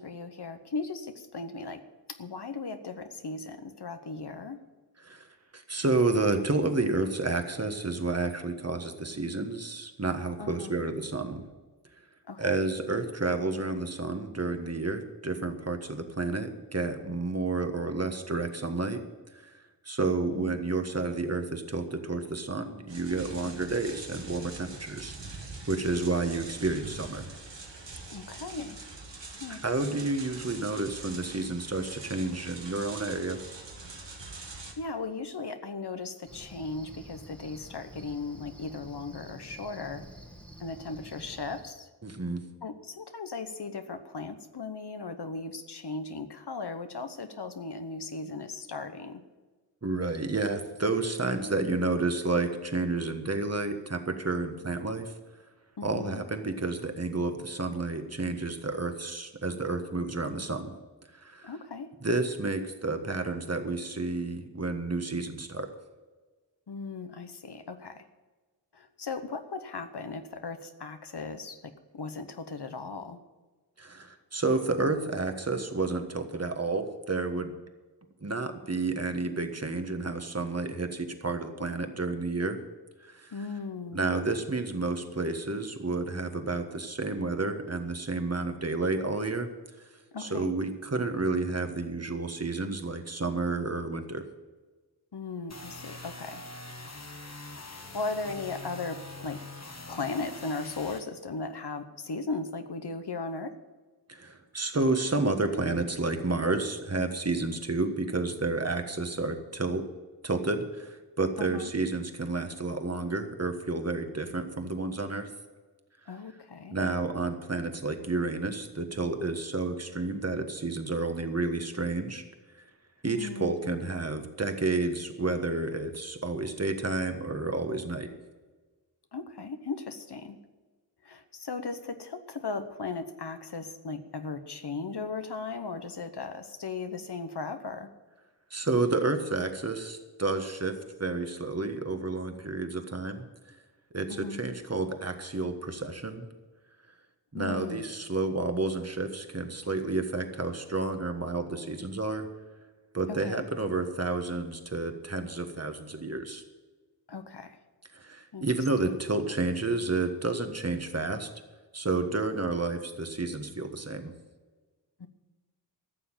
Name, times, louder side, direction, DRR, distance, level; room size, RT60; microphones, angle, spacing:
voice 1, 0.0-1.8 2.1-4.6 10.4-10.7 12.3-12.5 20.3-20.5 28.1-28.8 29.4-29.6 34.8-40.1 40.6-41.9 42.6-49.2 55.8-56.2 61.4-61.9 66.7-68.0 68.7-73.2 83.3-84.1 90.1-90.5 95.1-96.4 97.6-99.4 99.9-103.5 111.4-111.7 116.1-116.8 123.0-123.9 129.1-130.4 131.0-137.9 144.1-144.4 147.3-147.8 153.1-153.4 157.1-157.6 158.3-158.4 165.0-165.1, left 4 dB, 65° left, 8 dB, 1.1 m, -37 dB
voice 2, 5.5-11.4 12.4-19.0 19.4-19.5 19.8-25.2 25.7-27.3 29.5-33.4 42.0-42.4 49.8-55.1 55.8-60.7 61.2-61.5 62.0-65.7 73.8-77.5 78.2-82.6 83.0-83.3 83.9-89.5 90.2-94.2 104.1-109.8 110.2-115.3 116.7-122.2 123.0-128.1 138.5-143.3 143.9-146.3 147.3-152.3 152.9-156.4 157.9-161.3 161.7-164.1, right 3 dB, 35° right, 7 dB, 1.5 m, -30 dB
sound 1, 22.9-34.7, right 3 dB, 80° right, 1.9 m, -44 dB
Cricket, 36.3-41.6, equal, 5° left, 1.5 m, -49 dB
sound 2, 95.5-101.0, left 2 dB, 35° left, 1.4 m, -44 dB
14.0 x 7.0 x 9.1 m, 1.3 s
wide cardioid pair, 55°, 43 cm